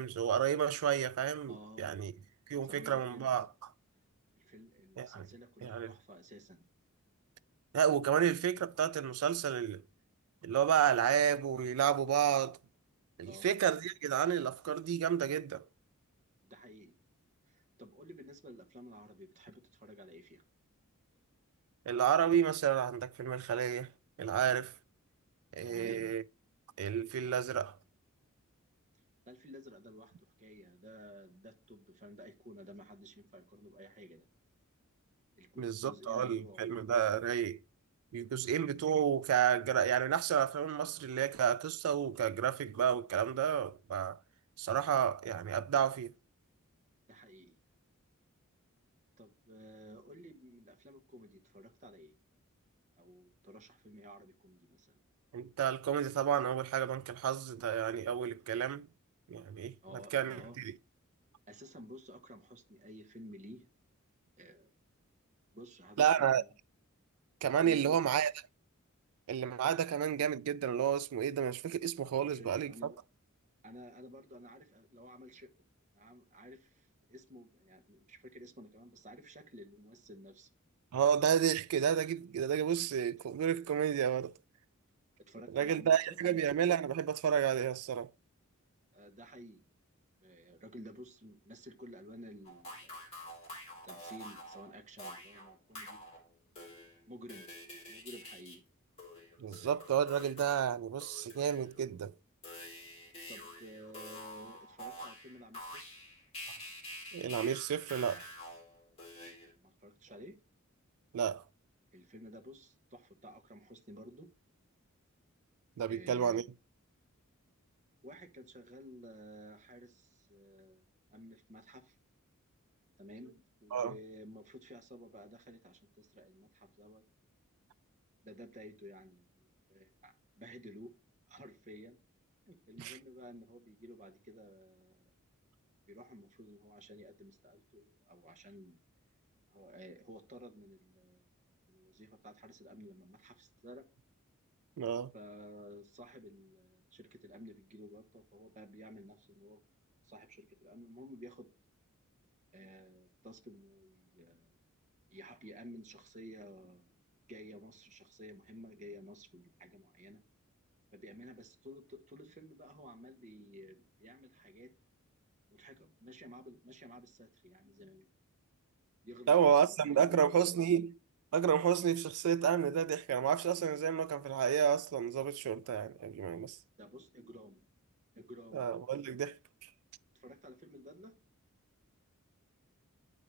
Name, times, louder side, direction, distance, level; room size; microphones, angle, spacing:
voice 1, 0.0-2.1 2.5-3.5 5.0-5.3 5.6-5.9 7.7-9.8 10.4-12.6 13.2-15.6 21.9-23.9 24.2-24.7 25.5-26.2 26.8-27.8 35.6-37.6 38.1-44.2 44.6-46.1 55.3-58.9 59.3-59.8 60.1-60.4 66.0-66.4 67.4-68.3 69.3-72.7 80.9-84.3 85.5-88.1 99.4-102.1 107.1-108.3 111.1-111.4 115.8-116.4 123.7-123.9 132.8-132.9 144.8-145.1 169.3-171.0 171.3-176.6 178.5-179.4, right 8 dB, 85° right, 0.3 m, -31 dB
voice 2, 1.5-2.0 2.6-3.4 4.4-6.7 13.2-13.5 16.4-17.0 17.5-20.4 25.6-26.1 29.3-34.3 35.4-36.7 47.1-47.6 49.2-52.1 53.0-55.0 59.8-60.6 61.5-63.7 64.4-64.7 65.5-66.5 67.6-68.2 72.2-73.0 73.6-75.5 75.9-80.5 85.3-86.2 88.9-89.6 90.2-93.3 93.8-96.0 97.1-97.5 97.9-98.6 103.3-106.0 109.6-110.4 111.9-114.3 115.9-116.5 118.0-120.9 121.1-122.0 123.0-127.0 128.2-130.9 131.3-132.0 132.5-135.0 135.8-138.8 139.5-141.3 141.7-143.8 145.1-149.6 150.0-151.5 152.5-154.5 155.1-157.0 157.3-160.2 160.9-164.7 165.5-168.1 169.0-170.2 176.8-177.6 178.1-178.6 180.1-181.1, equal, 35° right, 0.9 m, -53 dB
sound 1, 92.4-96.3 96.6-98.6 99.0-100.7 101.0-101.9 102.4-109.5, left 1 dB, 30° left, 3.0 m, -48 dB
9.4 x 4.9 x 3.0 m
head